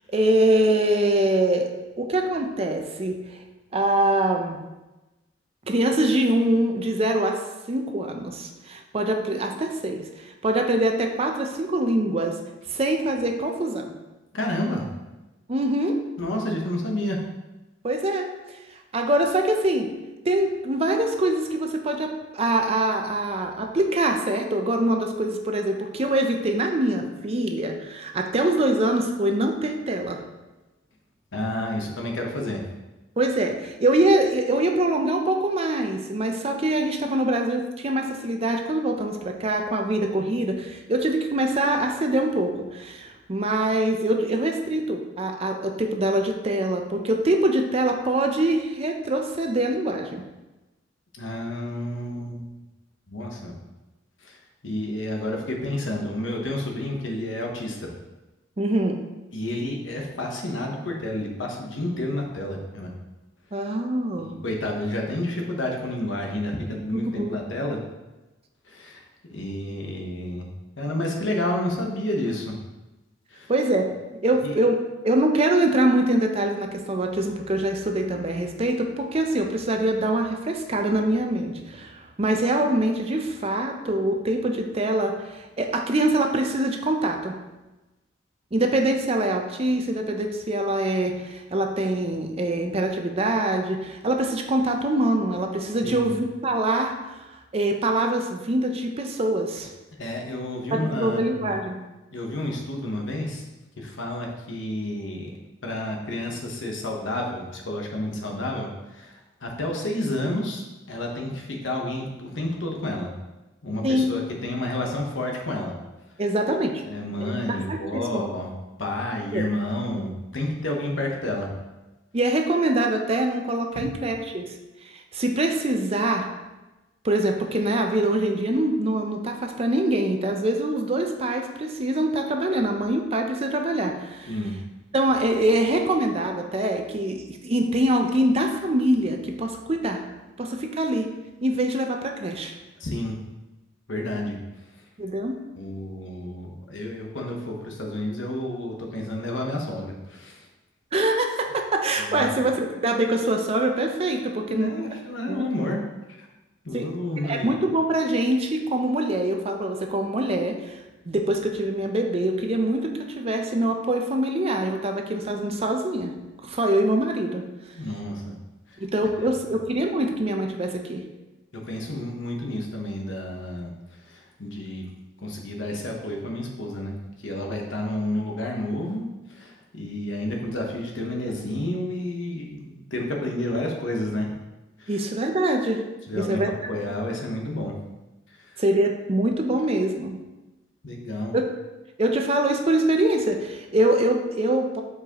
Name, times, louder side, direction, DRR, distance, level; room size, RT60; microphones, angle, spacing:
voice 1, 0.1-1.7 2.0-3.4 3.7-4.6 5.7-7.4 7.7-12.4 12.7-13.9 15.5-16.0 17.8-18.3 18.9-19.9 20.2-30.2 33.2-50.2 58.6-59.0 63.5-64.4 66.9-67.4 73.5-73.9 74.2-74.8 75.0-87.4 88.5-97.2 97.5-99.7 100.7-101.8 113.8-114.1 116.2-116.8 117.7-118.2 119.3-119.5 122.1-124.5 124.9-126.3 127.0-134.4 134.9-140.0 140.4-141.1 141.4-142.5 145.0-145.4 150.9-152.5 152.8-154.7 155.3-155.5 156.7-156.9 157.2-160.8 161.1-166.1 166.4-167.5 168.8-171.0 184.9-185.8 186.1-186.5 188.6-190.2 191.3-191.5 192.0-194.8, right 1 dB, 30° right, 4 dB, 0.6 m, -24 dB
voice 2, 14.3-14.9 16.2-17.2 31.3-32.6 51.1-52.4 53.1-53.5 54.2-54.4 54.6-57.9 59.3-62.9 64.4-67.8 68.7-69.0 69.3-70.5 70.8-72.6 73.3-73.5 74.4-74.5 95.8-96.1 100.0-101.6 102.1-103.4 103.8-105.3 105.6-113.1 113.6-115.7 116.8-118.5 118.8-121.5 123.7-123.9 134.3-134.5 142.8-143.2 143.9-144.4 145.6-150.4 152.0-152.4 154.5-155.8 156.2-156.3 156.6-157.6 167.7-168.4 169.2-169.3 171.5-173.7 174.1-174.9 175.2-176.9 177.2-184.3 184.8-185.0 186.1-187.7 190.8-191.3, left 1 dB, 85° left, 1 dB, 1.1 m, -30 dB
6.9 x 4.7 x 3.0 m, 1.1 s
head